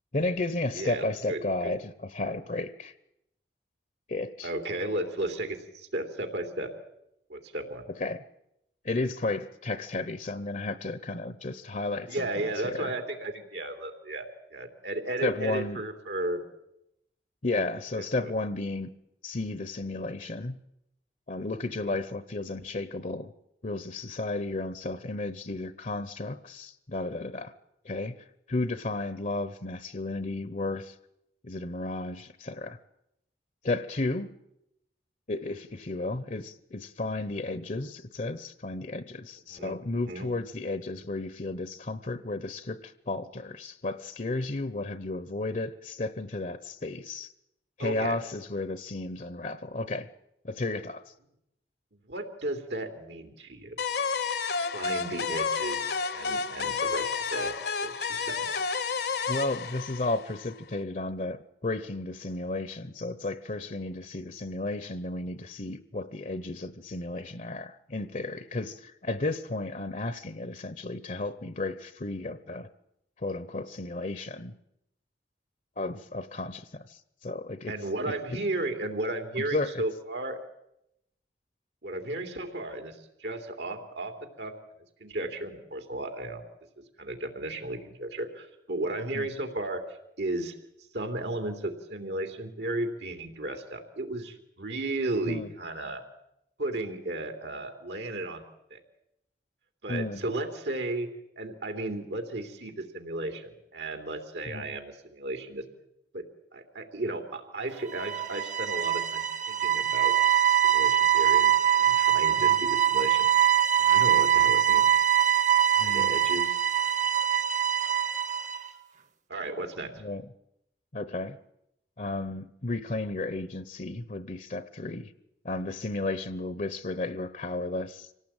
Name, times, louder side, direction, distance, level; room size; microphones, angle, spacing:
voice 1, 0.1-2.9 4.1-4.5 8.0-8.2 8.8-12.2 12.6-12.9 15.2-15.8 17.4-18.9 19.2-20.6 21.3-23.3 23.6-27.5 27.8-28.2 28.5-30.9 31.4-32.8 33.6-34.4 35.3-47.3 47.8-50.1 50.4-51.1 59.3-72.7 73.2-74.5 75.8-77.8 78.1-78.2 79.4-79.8 89.1-89.3 95.3-95.5 99.9-100.2 104.5-104.7 112.5-112.6 115.8-116.1 120.0-120.3 120.9-121.4 122.0-125.1 125.4-128.1, left 2 dB, 45° left, 0.8 m, -33 dB
voice 2, 0.7-1.7 2.2-2.3 4.4-6.7 7.3-7.8 12.1-16.4 18.0-18.3 21.9-22.0 39.5-39.8 40.1-40.3 47.8-48.2 52.1-53.7 54.7-58.5 77.7-80.4 81.8-84.5 85.0-86.4 87.0-89.8 90.2-90.5 90.9-96.0 96.6-98.4 98.7-98.8 99.8-101.1 101.4-105.6 106.1-106.2 106.5-110.1 110.6-113.3 113.8-114.9 115.8-116.6 119.3-119.9, right 2 dB, 80° right, 3.1 m, -34 dB
sound 1, 53.8-60.7, left 5 dB, 65° left, 1.1 m, -31 dB
sound 2, 107.9-118.7, right 10 dB, 45° right, 1.2 m, -23 dB
25.5 x 18.0 x 8.9 m
head